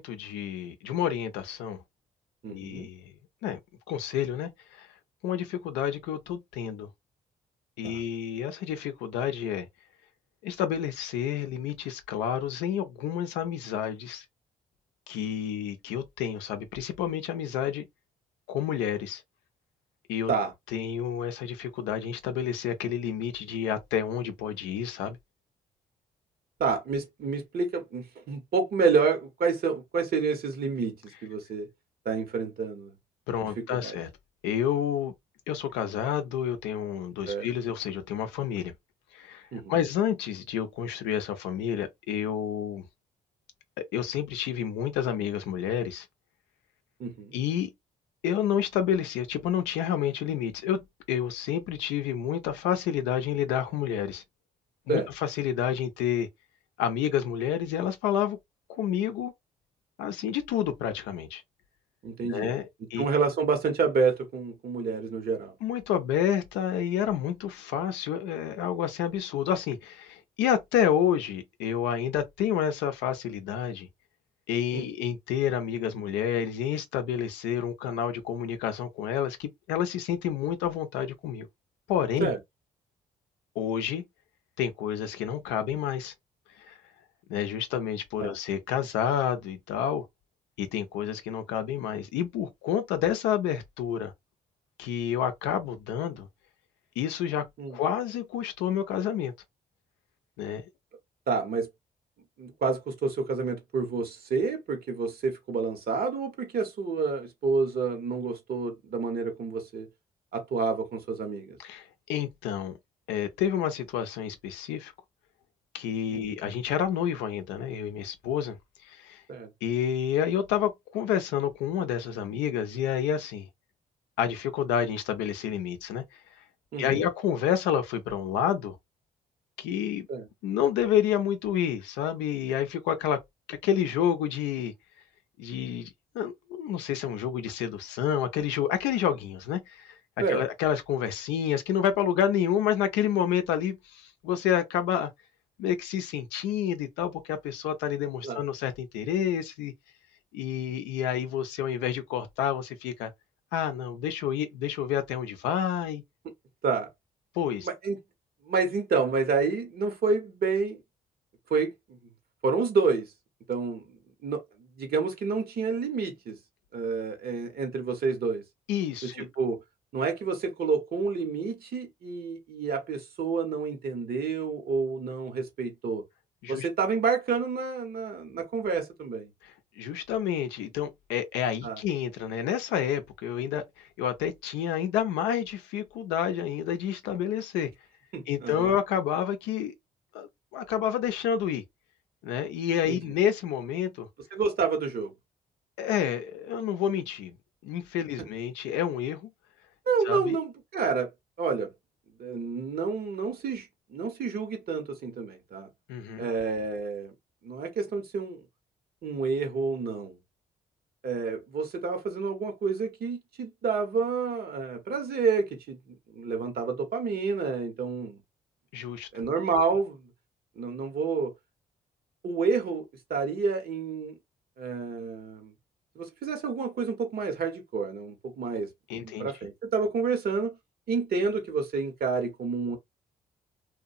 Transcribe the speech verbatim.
De de uma orientação Uhum. e, né, um conselho, né, uma dificuldade que eu tô tendo. Tá. E essa dificuldade é estabelecer limites claros em algumas amizades que que eu tenho, sabe, principalmente amizade com mulheres. E eu Tá. tenho essa dificuldade em estabelecer aquele limite de até onde pode ir, sabe. Tá, me ex me explica um um pouco melhor quais são quais seriam esses limites que você tá enfrentando, a Pronto, tá dificuldade. certo. Eu eu sou casado, eu tenho dois Certo. filhos, ou seja, eu tenho uma família. Uhum. Mas antes de eu construir essa família, eu eh, eu sempre tive muitas amigas mulheres Uhum. e eu não estabelecia, tipo, não tinha realmente limites. Eu eu sempre tive muita facilidade em lidar com mulheres, muita Certo. facilidade em ter amigas mulheres e elas falavam comigo, assim, de tudo praticamente, Entendi. né. Então uma E relação bastante aberta com com mulheres no geral. muito aberta e era muito fácil, é é algo assim absurdo, assim. E até hoje eu ainda tenho essa facilidade Hum. em em ter amigas mulheres, em estabelecer um canal de comunicação com elas, que elas se sentem muito à vontade comigo. Porém, Certo. hoje tem coisas que não cabem mais, né, justamente por eu Tá. ser casado e tal, e tem coisas que não cabem mais. E por conta dessa abertura que eu acabo dando, isso já Hum. quase custou meu casamento, né. Tá, mas quase custou seu casamento por você, porque você ficou balançado ou porque a sua esposa não gostou da maneira como você atuava com suas amigas? Então, eh, teve uma situação em específico que Hum. a gente era noivo ainda, né, eu e minha esposa, Certo. e aí eu estava conversando com uma dessas amigas, e aí, assim, a dificuldade em estabelecer limites, né. E aí a Uhum. conversa ela foi para um lado que Certo. não deveria muito ir, sabe, e aí ficou aquela aquele jogo de de não não sei se é um jogo de sedução, aquele jo aqueles joguinhos, né, aquela Certo. aquelas conversinhas que não vai para lugar nenhum, mas naquele momento ali, você acaba meio que se sentindo e tal, porque a pessoa tá ali Tá. demonstrando um certo interesse, e e aí você ao invés de cortar, você fica: "Ah não, deixa eu ir deixa eu ver até onde vai". Tá. Pois. Ma en mas então, mas aí não foi bem foi foram os dois. Então, no digamos que não tinha limites, hã, en entre vocês dois. Do Isso. tipo, não é que você colocou um limite e e a pessoa não entendeu ou não respeitou. Você Jus estava embarcando na na na conversa também. Justamente, então é é aí Tá. que entra, né, nessa época eu ainda eu até tinha ainda mais dificuldade ainda de estabelecer, então eu Aham. acabava que a acabava deixando ir, né, e aí Entendi. nesse momento Você gostava do jogo. É, eu não vou mentir, infelizmente é um erro, Não, não, sabe. não, cara, olha, eh, não não se ju não se julgue tanto assim também, tá. Uhum. Eh, não é questão de ser um um erro ou não. Eh, você estava fazendo alguma coisa que te dava, eh, prazer, que te levantava dopamina, então é Justo. normal, não não vou o erro estaria em, eh, se você fizesse alguma coisa um pouco mais hardcore, né, um pouco mais pra Entendi. frente. Você estava conversando, entendo que você encare como um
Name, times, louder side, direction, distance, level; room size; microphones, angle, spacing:
voice 1, 0.0-1.8 2.5-3.1 3.4-3.6 3.9-4.9 5.2-6.9 7.8-9.7 10.4-14.2 15.1-17.9 18.5-19.2 20.1-20.3 20.7-25.2 33.3-34.1 34.4-35.1 35.5-38.7 39.1-42.9 43.8-46.1 47.3-47.7 48.2-54.2 54.9-56.3 56.8-58.4 58.7-59.3 60.0-61.4 62.3-62.7 62.9-63.0 65.6-73.9 74.5-81.5 81.9-82.3 83.6-84.0 84.6-86.1 86.6-86.8 87.3-90.1 90.6-94.1 94.8-96.3 97.0-99.3 100.4-100.6 111.6-112.7 113.1-114.9 115.7-118.6 118.9-119.2 119.6-123.5 124.2-126.0 126.8-128.8 129.6-130.1 130.4-133.2 133.5-134.7 135.4-140.0 140.3-145.1 145.6-149.7 150.3-153.1 153.5-156.0 157.4-157.7 168.7-169.3 176.4-176.7 179.4-187.7 188.3-189.7 190.1-191.6 192.2-194.1 195.8-197.4 197.6-199.3 200.0-200.4 205.9-206.3 218.7-219.1 228.9-229.3, left 9 dB, 85° left, 0.5 m, -29 dB
voice 2, 2.4-2.9 7.8-8.0 20.3-20.5 26.6-31.0 31.2-31.7 32.0-32.9 33.6-34.0 37.3-37.5 39.5-39.8 47.0-47.4 54.9-55.1 62.0-62.5 63.0-65.5 74.7-74.9 82.2-82.4 88.2-88.3 97.6-97.8 101.3-101.7 102.4-109.9 110.3-111.6 116.1-116.3 119.3-119.5 126.7-127.1 130.1-130.3 140.2-140.4 148.2-148.4 156.6-156.9 157.6-158.0 158.4-160.8 161.5-162.0 162.4-163.1 163.5-164.4 164.8-166.4 166.7-168.4 169.0-169.6 169.9-176.0 176.5-179.3 181.6-181.8 188.1-188.7 192.9-193.0 194.3-195.1 199.9-201.1 201.4-201.7 202.2-205.7 206.2-207.1 207.4-208.5 209.0-210.2 211.0-218.2 219.1-220.1 220.6-221.3 222.2-222.8 223.1-224.2 224.6-225.5 226.0-228.7 229.0-230.6 230.9-232.8, right 5 dB, 60° right, 0.9 m, -29 dB
2.6 x 2.2 x 2.5 m
supercardioid pair, 50°, 18 cm